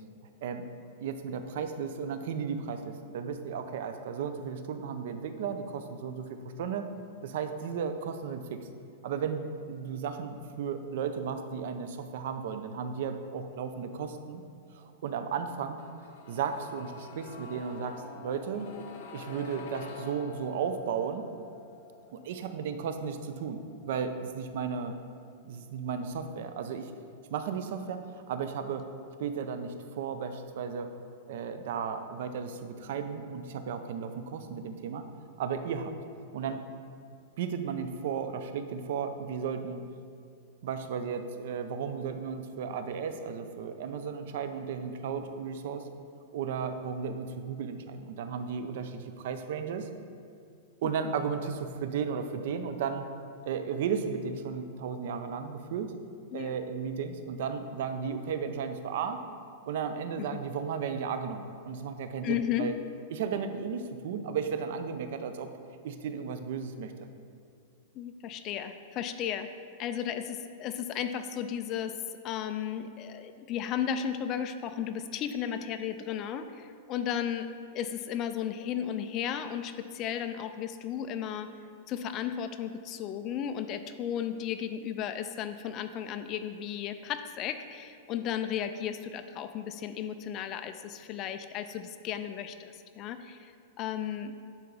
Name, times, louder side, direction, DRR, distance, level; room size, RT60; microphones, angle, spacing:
voice 1, 1.0-6.9 7.2-8.6 9.0-14.4 14.7-15.8 16.3-18.7 19.1-21.3 22.1-25.0 25.4-26.9 27.3-28.0 28.3-28.9 29.2-30.9 31.3-35.1 35.4-35.9 36.3-36.6 37.4-39.8 40.6-45.9 46.3-49.9 50.8-53.1 53.5-55.9 56.3-59.2 59.7-62.8 63.1-65.5 65.8-66.9, right 6 dB, 60° right, 8 dB, 0.5 m, -34 dB
sound 1, 15.8-27.6 27.9-28.0, left 4 dB, 55° left, 1.0 m, -49 dB
voice 2, 62.2-62.7 63.3-63.4 68.0-69.5 69.8-72.0 72.2-77.5 77.7-81.5 81.9-94.3, left 9 dB, 30° left, 9 dB, 0.3 m, -34 dB
9.6 x 4.4 x 3.9 m, 2.4 s
supercardioid pair, 160°, 0 cm